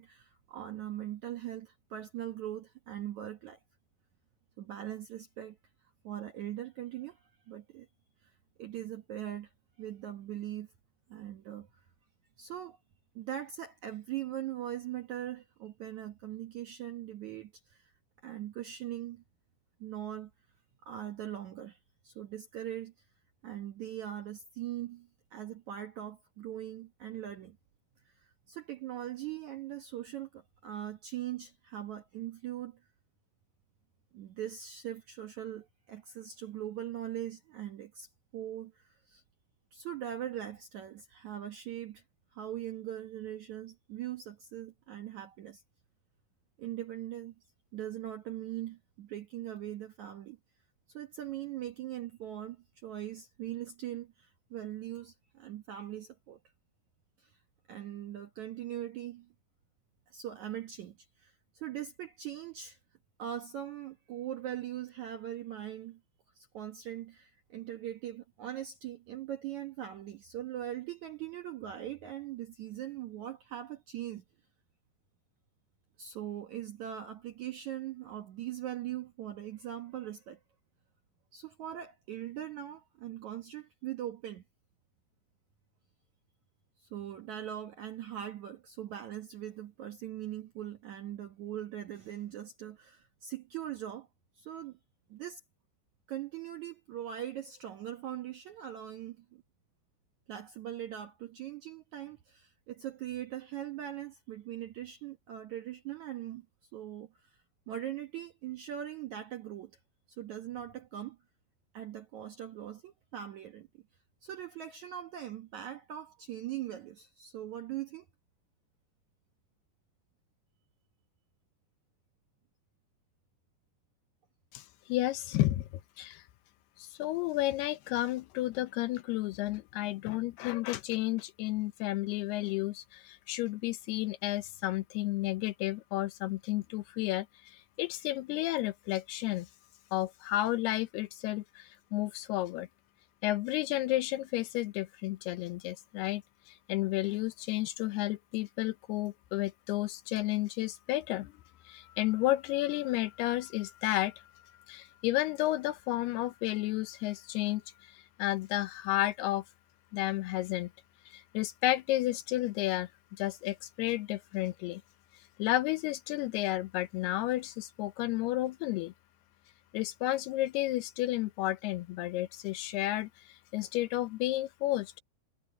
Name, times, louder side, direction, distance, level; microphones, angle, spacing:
voice 1, 0.0-3.6 4.6-5.6 6.0-7.9 8.2-8.3 8.6-9.5 9.8-10.7 11.1-11.9 12.4-12.8 13.1-17.9 18.2-19.2 19.8-20.3 20.8-21.8 22.0-22.9 23.4-27.6 28.0-32.8 34.1-39.2 39.7-42.0 42.3-45.6 46.6-47.3 47.7-50.4 50.9-56.4 57.2-57.3 57.7-59.3 60.1-62.8 63.2-66.0 66.3-74.2 76.0-80.4 81.3-84.4 86.8-94.1 94.3-94.8 95.1-95.4 96.1-99.4 100.3-106.5 106.7-107.4 107.7-109.8 110.1-111.2 111.7-113.7 114.2-118.1, right 11 dB, 70° right, 1.8 m, -41 dB
voice 2, 124.5-125.7 126.0-126.2 126.8-139.5 139.9-142.7 143.2-151.3 151.6-154.2 154.7-159.4 159.9-160.7 161.1-162.9 163.2-164.8 165.4-168.9 169.7-174.9, left 16 dB, 80° left, 2.5 m, -32 dB
omnidirectional pair, 5.0 m